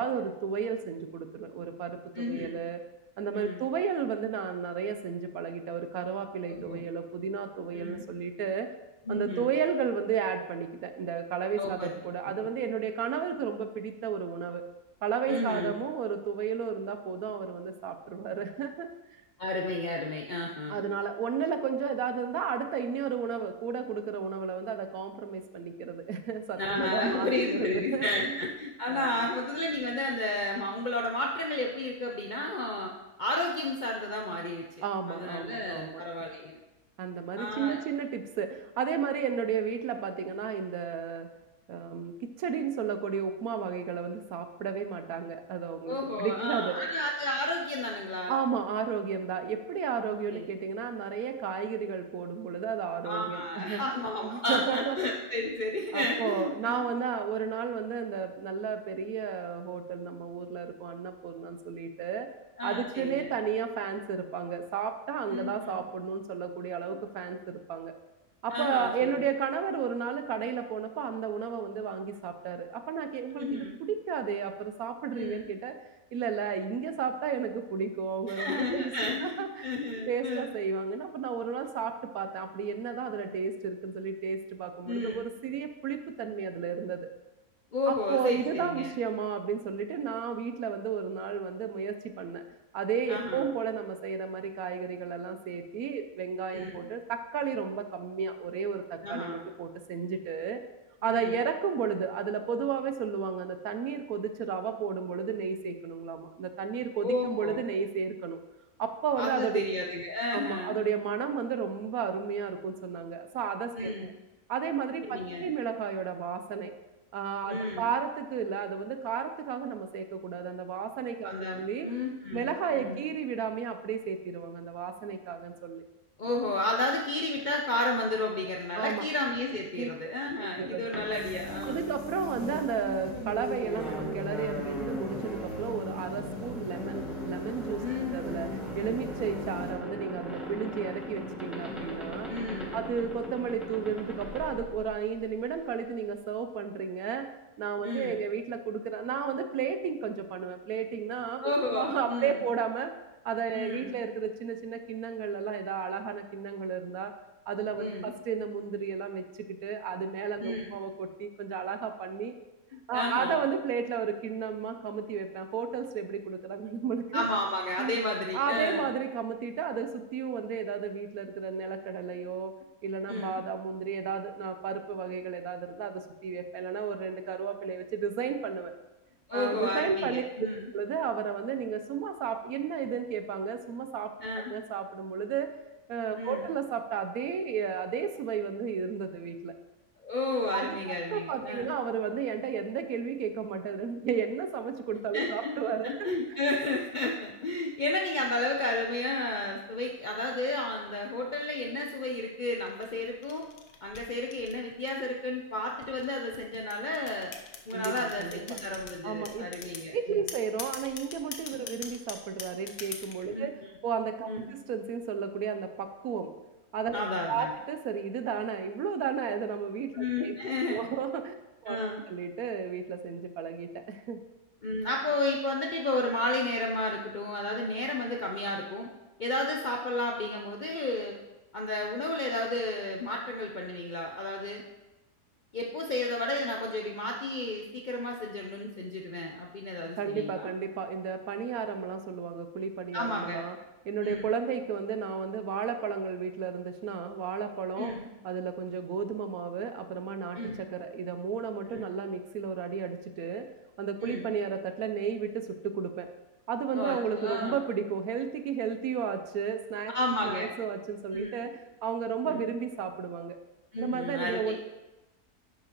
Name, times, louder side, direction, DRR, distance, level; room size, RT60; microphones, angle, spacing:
voice 1, 0.0-2.8 3.2-8.7 9.1-14.6 15.0-18.9 20.7-28.4 28.9-29.3 34.8-36.3 37.0-41.3 41.7-46.9 48.3-53.9 54.2-55.0 55.9-62.3 62.6-67.9 68.4-75.8 76.1-78.9 79.2-79.7 80.1-87.1 87.9-92.4 92.7-100.6 101.0-108.4 108.8-109.6 110.3-114.1 114.5-116.7 117.1-121.9 122.3-125.8 128.7-129.0 129.8-129.9 130.4-130.8 131.6-142.3 142.7-152.9 153.2-157.1 157.5-162.3 162.9-167.3 167.8-168.0 168.3-172.5 172.8-178.7 179.3-180.5 180.7-184.2 184.5-185.5 185.9-189.5 190.5-190.8 191.1-196.4 207.7-208.6 209.0-209.5 209.9-216.3 216.7-217.0 217.3-220.4 220.7-221.4 221.6-221.8 222.1-224.2 239.8-243.6 243.9-248.0 248.2-253.5 253.8-256.1 256.5-260.0 260.2-263.4 263.8-264.6, right 7 dB, 75° right, 9 dB, 1.0 m, -33 dB
voice 2, 2.2-2.6 3.3-3.6 6.5-6.8 7.7-8.0 9.1-9.5 11.6-11.9 12.3-12.4 15.3-15.7 19.4-20.8 26.6-32.9 33.2-34.7 35.1-36.6 37.4-37.8 45.9-48.4 50.3-50.5 53.0-56.9 62.6-63.3 65.3-65.8 68.5-69.1 73.3-73.8 75.2-75.5 78.3-80.5 83.3-83.4 84.9-85.2 87.7-89.0 93.1-93.5 96.5-96.8 99.0-99.4 101.0-101.4 107.0-107.6 109.2-110.8 113.8-114.1 115.1-115.5 117.5-117.9 121.2-123.0 126.2-131.8 137.8-138.2 142.3-142.8 147.8-148.2 151.4-152.3 153.5-154.0 157.8-158.1 160.4-160.8 162.7-163.4 167.1-168.9 173.1-173.4 179.3-180.7 184.2-184.5 186.2-186.5 190.0-191.7 195.1-195.5 195.8-203.5 203.8-207.3 207.7-210.2 211.6-211.7 213.3-213.5 214.3-214.5 216.9-217.5 219.9-220.8 221.7-222.0 224.6-228.9 229.2-231.2 231.5-234.6 235.5-240.5 242.9-243.4 244.0-244.3 247.8-248.1 250.3-250.6 251.7-251.8 254.0-254.3 256.7-257.6 259.9-260.5 261.1-261.3 262.2-262.4 263.7-264.6, left 2 dB, 55° left, 0 dB, 0.5 m, -32 dB
sound 1, 130.9-145.5, left 1 dB, ahead, 0.6 m, -38 dB
sound 2, 131.1-139.7, left 1 dB, 30° right, 3.0 m, -42 dB
sound 3, 202.7-205.1 205.8-208.9 209.3-209.9 210.3-213.3, left 7 dB, 90° left, 1.3 m, -41 dB
11.0 x 5.6 x 2.9 m, 1.0 s
omnidirectional pair, 1.6 m